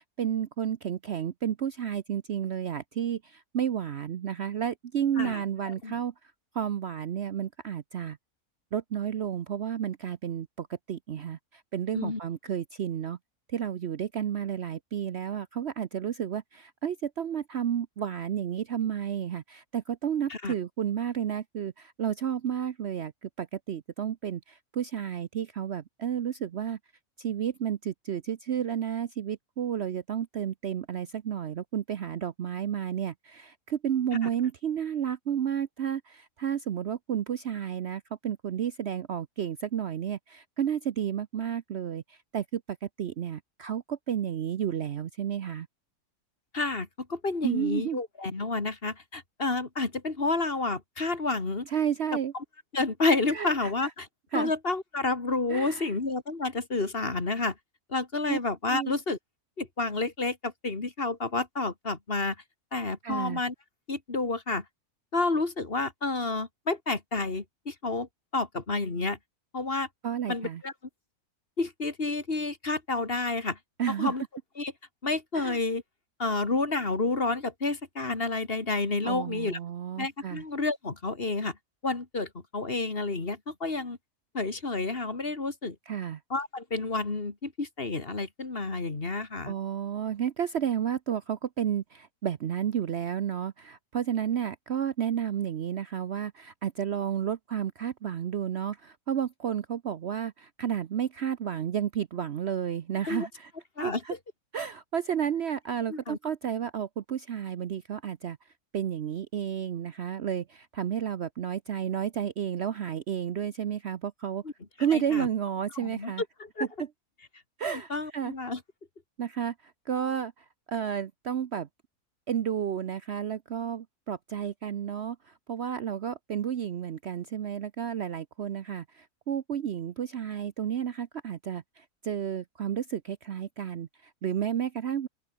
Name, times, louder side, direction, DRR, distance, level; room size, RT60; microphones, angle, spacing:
voice 1, 0.2-6.1 6.5-8.2 8.7-13.2 13.5-26.8 27.2-45.7 47.4-48.0 51.7-52.3 53.3-53.9 54.3-54.5 55.5-55.9 58.3-58.4 58.7-58.9 63.0-63.4 70.0-70.6 73.8-74.1 75.3-75.6 79.0-80.4 85.9-86.2 89.5-103.5 103.8-104.1 104.5-108.4 108.7-114.4 114.8-116.2 117.6-118.3 119.2-121.7 122.3-135.1, right 9 dB, 55° right, 0.9 m, -32 dB
voice 2, 46.5-51.7 52.3-52.4 52.7-54.1 54.3-57.5 57.9-59.2 59.6-62.4 62.7-63.5 63.9-64.6 65.1-69.2 69.5-69.9 70.3-70.7 71.6-73.6 74.0-74.2 74.6-74.7 75.0-75.8 76.2-79.6 80.0-81.6 81.8-84.0 84.3-85.8 86.3-89.6 103.0-103.3 103.8-104.0 105.9-106.2 114.4-114.5 114.9-115.3 115.8-116.1 116.4-116.7 117.7-118.6, left 3 dB, 40° left, 2.6 m, -30 dB
open air
omnidirectional pair, 1.6 m